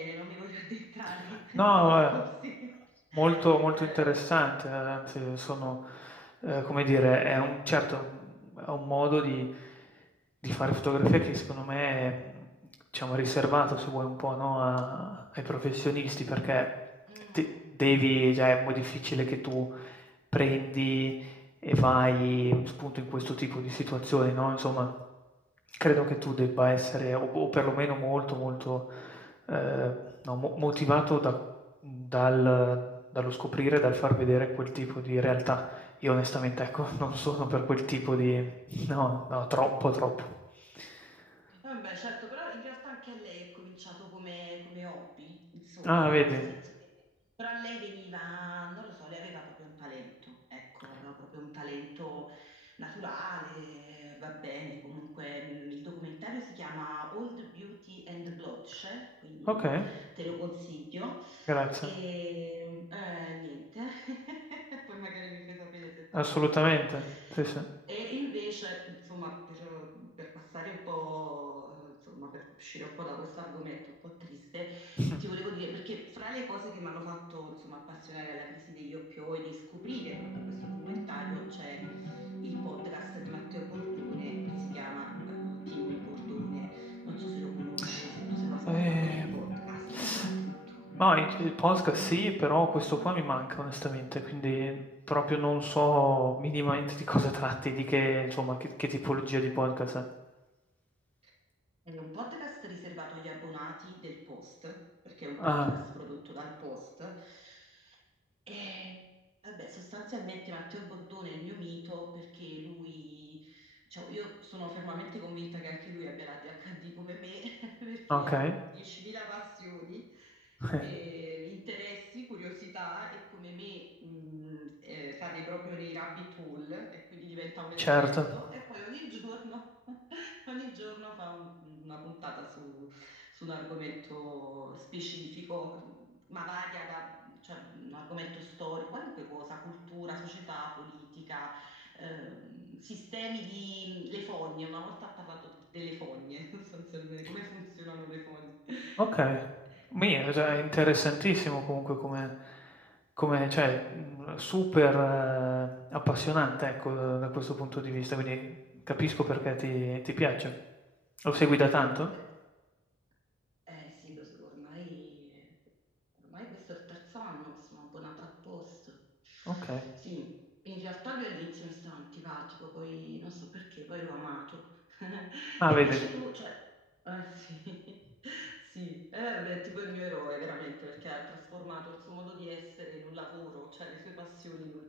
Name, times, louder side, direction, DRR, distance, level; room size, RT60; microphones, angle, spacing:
voice 1, 0.0-2.8 3.1-4.2 17.1-18.3 38.1-38.5 41.5-46.9 47.4-67.5 67.9-90.9 101.2-101.3 101.8-108.0 108.5-109.2 109.4-149.1 149.7-149.8 150.5-151.0 162.1-162.2 163.7-165.5 166.2-169.0 169.2-170.3 170.6-176.6 177.0-178.0 178.2-184.8, equal, 30° right, -3 dB, 2.9 m, -43 dB
voice 2, 1.5-2.2 3.1-9.8 10.4-12.5 12.9-16.7 17.3-17.4 17.8-20.0 20.3-24.9 25.8-31.3 31.8-40.3 40.7-41.2 45.8-46.4 59.5-59.8 61.5-61.9 66.1-67.0 67.3-67.7 75.0-75.2 88.6-89.3 89.9-90.3 91.0-100.0 105.4-105.7 118.1-118.5 120.6-120.9 127.8-128.3 149.0-149.4 149.9-152.7 153.2-158.6 158.9-160.5 161.2-162.1 169.5-169.8 175.6-176.0, equal, 10° left, 4 dB, 1.2 m, -29 dB
sound 1, 79.7-94.7, right 2 dB, 50° left, 3.7 m, -41 dB
22.5 x 9.3 x 3.2 m, 1.1 s
head